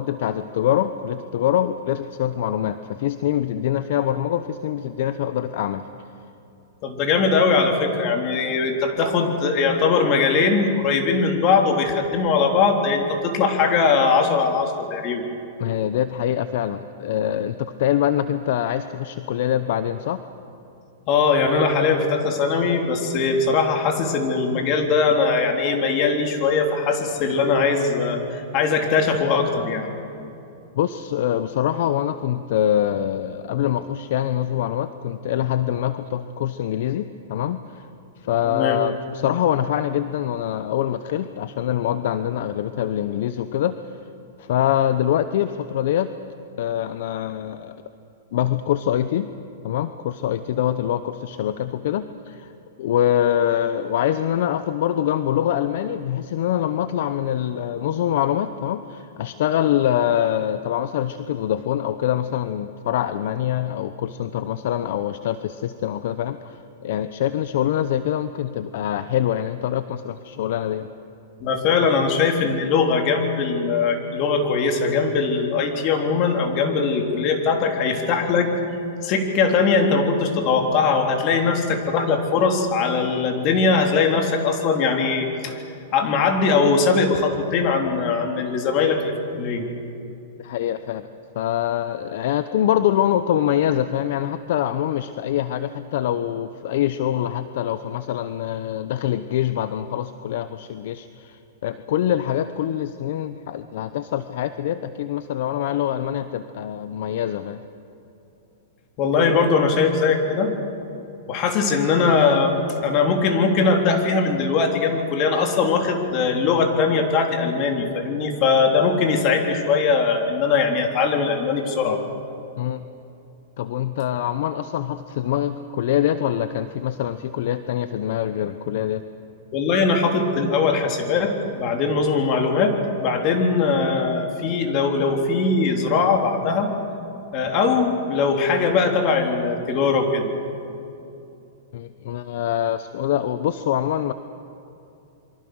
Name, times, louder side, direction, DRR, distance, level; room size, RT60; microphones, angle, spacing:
voice 1, 0.0-5.8 15.6-20.2 30.7-37.9 38.2-43.8 44.4-46.1 46.6-47.8 48.3-49.3 49.6-52.5 52.8-70.9 90.4-91.1 91.3-107.6 122.6-122.9 123.6-129.0 141.7-144.1, left 11 dB, 65° left, 12 dB, 0.8 m, -24 dB
voice 2, 6.8-15.2 21.1-29.9 38.4-38.8 71.4-78.5 79.0-85.5 85.9-89.6 109.0-110.5 111.3-112.6 112.8-122.0 129.5-136.7 137.3-140.3, left 4 dB, 40° left, 3 dB, 3.7 m, -20 dB
27.5 x 23.5 x 6.4 m, 2.7 s
hypercardioid pair, 130°, 0 cm